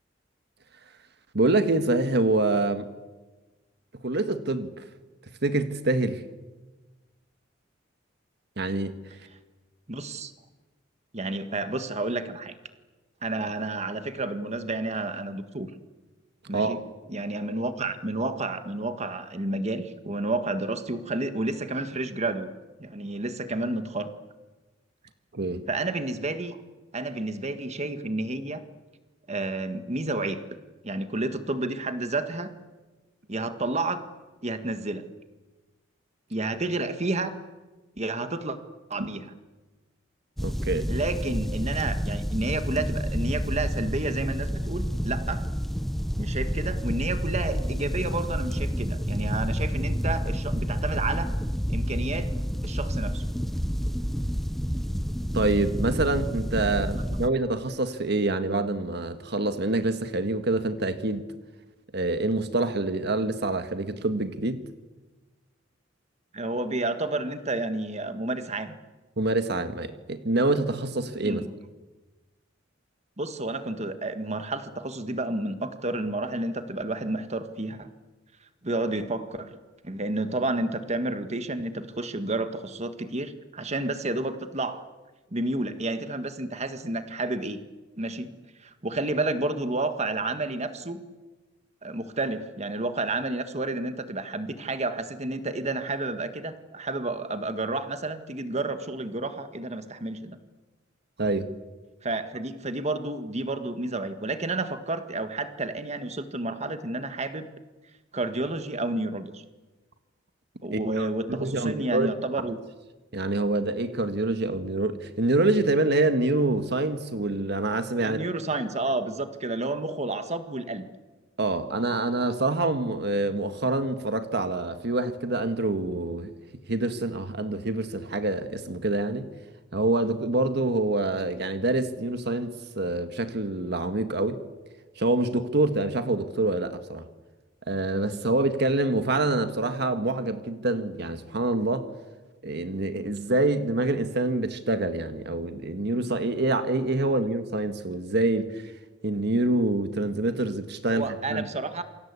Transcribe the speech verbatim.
بقول لك ايه صحيح، هو كلية الطب تفتكر تستاهل يعني؟ بص يعني آه، بص هقول لك على حاجه. انا انا على فكره بالمناسبه يعني انا أنا دكتور. ماشي. اه. يعني من واقع من واقع من واقع المجال ومن واقع دراستي وخلي ولسه كمان فريش جرادويت، يعني لسه كمان متخرج. اوكي. فانا بالنسبه لي انا بالنسبه لي شايف ان هي آه، ميزه وعيب. يعني كليه الطب دي في حد ذاتها يا هتطلعك يا هتنزلك، يا هتغرق فيها يا هتطلع بيها. اوكي. لكن ان انا يعني ان هي كلها تبقى ان هي كلها سلبيه زي ما الناس بتقول، لا، مش شايف كده. وان هي كلها ايجابيه برضه انا مش شايف كده. يعني انا شايف ان انت الش... بتعتمد على امكانيات الشخص نفسه. طيب مثلا انت ناوي تتخصص في ايه يعني بعد ما تخلص، بما انك لسه خريج وكده فانت اكيد آه، ايه المصطلح اللي بيتقال لسه على خريج الطب الجديد؟ هو بيعتبر ان انت يعني ممارس عام. ممارس عام، أيوة. ناوي تتخصص في ايه مثلا؟ مم. بص، هو انا كنت مرحله التخصص دي بقى من اكتر المراحل اللي انت بتبقى الواحد محتار فيها، بيقعد يفكر. لان طبعا انت بتعمل روتيشن، انت بتخش تجرب تخصصات كتير عشان بس يا دوبك تطلع بميولك، يعني تفهم بس انت حاسس انك حابب ايه. ماشي. وخلي بالك برضو الواقع العملي نفسه مختلف. يعني الواقع العملي نفسه وارد ان انت تبقى حبيت حاجه او حسيت ان انت ايه ده، انا حابب ابقى كده، حابب ابقى جراح مثلا، تيجي تجرب شغل الجراحه، ايه ده انا ما استحملش ده. ايوه. ف- فدي فدي برضو دي برضو ميزه وعيب. ولكن انا فكرت او حتى الان يعني وصلت لمرحله ان انا حابب كارديولوجي او نيورولوجي. ايه و- كارديولوجي او والتخصصين يعني نيورولوجي؟ يعتبروا. يعني هو ده ايه كارديولوجي او نيورولوجي؟ النيورولوجي تقريبا اللي هي النيورو ساينس، واللي انا عارف يعني. نيورو ساينس، اه بالظبط كده، اللي هو المخ والاعصاب والقلب. اه، انا انا صراحه م- آه، مؤخرا اتفرجت على في واحد كده اندرو هيدرسون او اندرو هيبرسون حاجه اسمه كده يعني. هو دك- برضه هو يعني دارس نيورو ساينس بشكل عميق قوي. مش هو مش دكتور تقريبا، مش عارف هو دكتور ولا لا بصراحه. آه، بس هو بيتكلم وفعلا انا بصراحه معجب جدا، يعني سبحان الله ان ازاي دماغ الانسان بتشتغل يعني، او النيورو ساينس ايه ايه ايه هو النيورو ساينس، وازاي النيورو ترانسميترز بتشتغل هو في انا الدماغ. بصراحه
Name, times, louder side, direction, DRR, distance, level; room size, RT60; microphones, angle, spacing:
voice 1, 1.3-2.9 4.0-4.8 5.4-6.2 8.6-8.9 16.5-16.8 25.3-25.6 39.0-39.1 40.4-40.9 55.3-61.3 61.9-64.6 69.2-71.4 101.2-101.5 110.7-112.1 113.1-118.2 121.4-126.3 126.7-129.3 129.7-134.4 135.0-137.0 137.7-141.9 142.4-148.7 149.0-151.5, right 2 dB, 60° right, 9 dB, 1.6 m, -26 dB
voice 2, 9.9-10.3 11.1-12.5 13.2-15.7 16.5-16.8 17.1-22.5 22.8-24.1 25.7-26.6 26.9-28.6 29.3-30.4 30.8-32.5 33.3-34.1 34.4-35.1 36.3-37.3 38.0-38.6 38.9-39.3 40.9-45.5 46.2-51.3 51.7-52.3 52.6-53.2 66.3-68.8 71.2-71.5 73.2-77.9 78.6-79.5 79.8-84.8 85.3-87.6 88.0-88.3 88.6-91.0 91.8-100.4 102.0-107.5 108.1-109.4 110.6-112.6 118.0-120.9 150.8-151.8, right 2 dB, 35° right, 9 dB, 1.7 m, -30 dB
sound 1, 40.4-57.3, equal, ahead, 0.8 m, -29 dB
28.0 x 24.5 x 8.3 m, 1.2 s
head